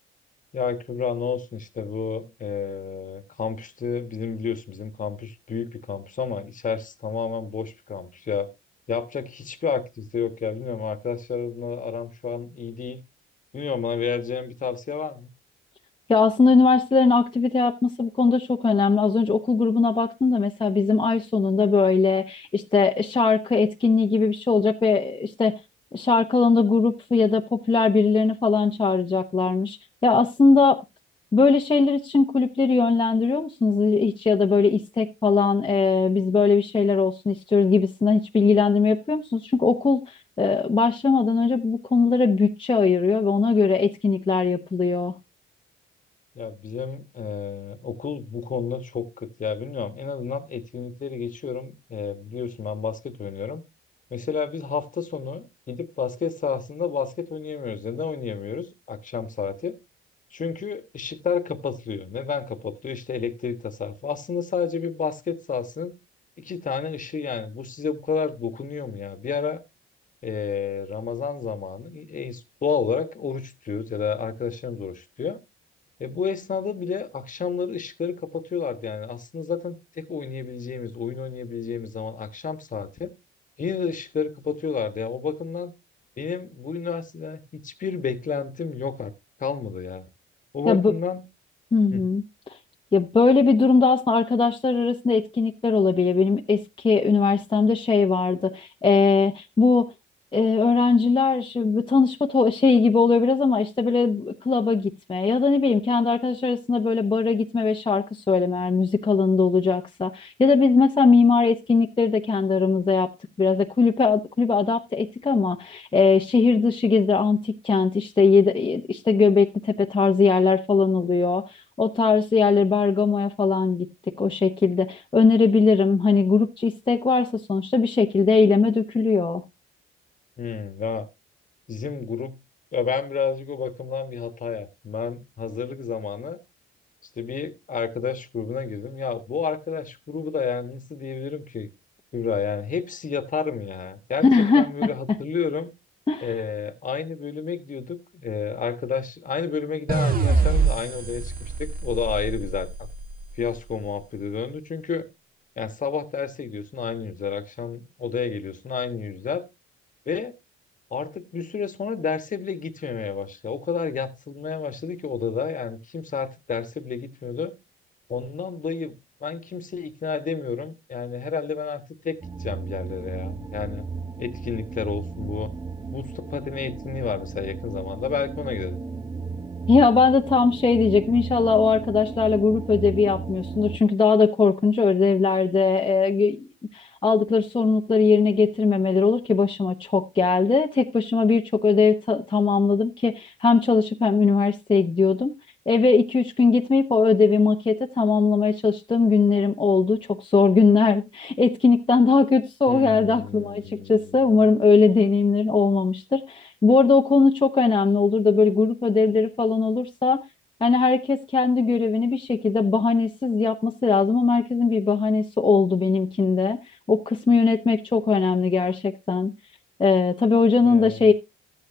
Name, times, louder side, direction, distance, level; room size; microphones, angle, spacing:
voice 1, 0.5-8.5 8.9-13.0 13.5-15.3 46.3-53.6 54.1-59.8 60.3-65.9 66.4-69.6 70.2-75.4 76.0-83.1 83.6-85.7 86.2-89.1 89.4-90.1 90.5-91.2 91.9-92.0 130.4-131.1 131.7-132.4 132.7-136.4 137.2-141.7 142.1-144.3 144.6-145.7 146.2-152.7 153.3-155.1 155.6-159.4 160.1-160.4 160.9-167.5 168.1-173.8 174.2-175.5 175.9-178.8 202.7-204.4 220.6-221.0, left 6 dB, 40° left, 1.4 m, -30 dB
voice 2, 16.1-25.5 25.9-29.8 30.0-30.8 31.3-45.1 90.7-90.9 91.7-92.2 92.9-99.9 100.3-113.1 113.4-123.9 124.2-129.4 144.2-145.2 146.1-146.3 179.7-186.5 186.7-195.3 195.7-210.2 210.6-216.6 216.9-219.3 219.8-221.1, left 4 dB, 25° left, 0.9 m, -20 dB
sound 1, 149.9-153.1, right 4 dB, 45° right, 1.8 m, -24 dB
sound 2, 172.2-183.8, right 4 dB, 20° right, 0.8 m, -34 dB
13.0 x 9.0 x 2.7 m
cardioid pair, 90°, 20 cm